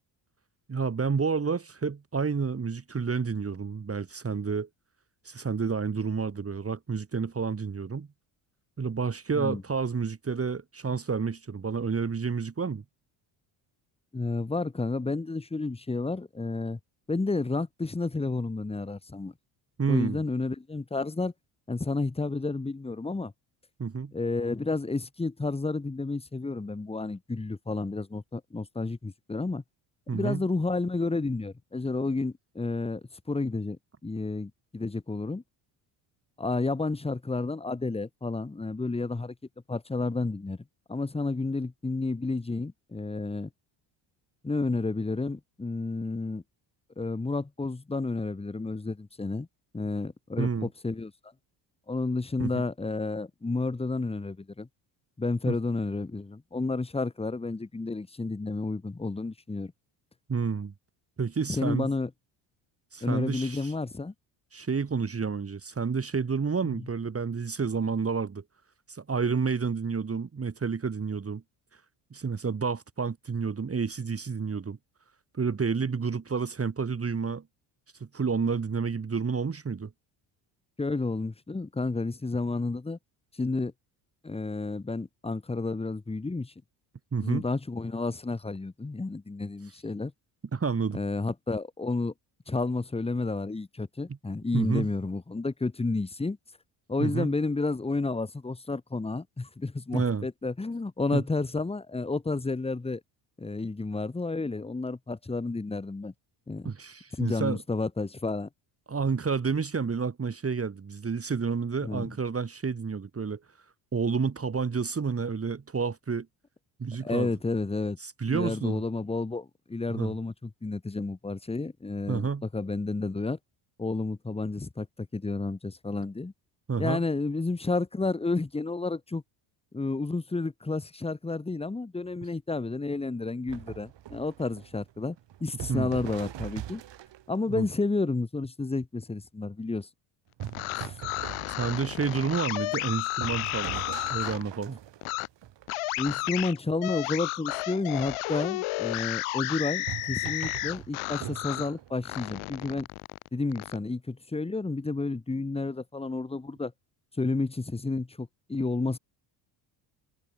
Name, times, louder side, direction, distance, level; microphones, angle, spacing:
voice 1, 0.7-4.7 5.2-8.1 8.8-12.8 19.8-20.2 23.8-24.1 30.1-30.4 50.4-50.7 52.4-52.6 55.5-55.6 60.3-60.7 61.2-61.9 62.9-63.7 64.5-68.4 68.9-71.4 72.1-74.8 75.3-77.4 78.1-79.9 87.1-87.4 90.5-91.0 94.5-94.9 97.0-97.3 99.9-100.2 101.1-101.2 106.6-107.6 108.9-113.4 113.9-116.3 116.8-117.3 118.0-118.8 119.9-120.1 122.1-122.4 126.7-127.0 135.7-135.9 137.5-137.6 141.6-143.8 144.1-144.8, right 5 dB, 30° right, 2.7 m, -30 dB
voice 2, 14.1-16.8 17.1-19.3 19.9-21.3 21.7-23.3 24.1-29.6 30.1-35.4 36.4-39.3 39.7-40.6 40.9-43.5 44.4-46.4 47.0-49.5 49.7-51.1 51.9-54.7 55.2-59.7 61.5-62.1 63.0-64.1 66.6-66.9 80.8-83.0 83.4-83.7 84.2-86.5 87.2-90.1 90.9-92.1 92.5-96.4 96.9-103.0 103.4-106.1 106.5-106.7 107.2-108.5 111.8-112.1 117.0-118.0 118.3-123.4 123.8-126.3 126.8-129.2 129.7-136.8 137.3-139.9 140.8-141.0 146.0-152.9 153.3-156.7 157.2-159.0, left 3 dB, 10° left, 1.3 m, -31 dB
sound 1, 133.5-137.5 140.4-146.1 149.8-152.0, right 12 dB, 60° right, 2.5 m, -41 dB
sound 2, 140.4-144.4 145.0-145.3 145.7-151.7 152.0-153.8, left 20 dB, 75° left, 1.6 m, -32 dB
supercardioid pair, 80°, 49 cm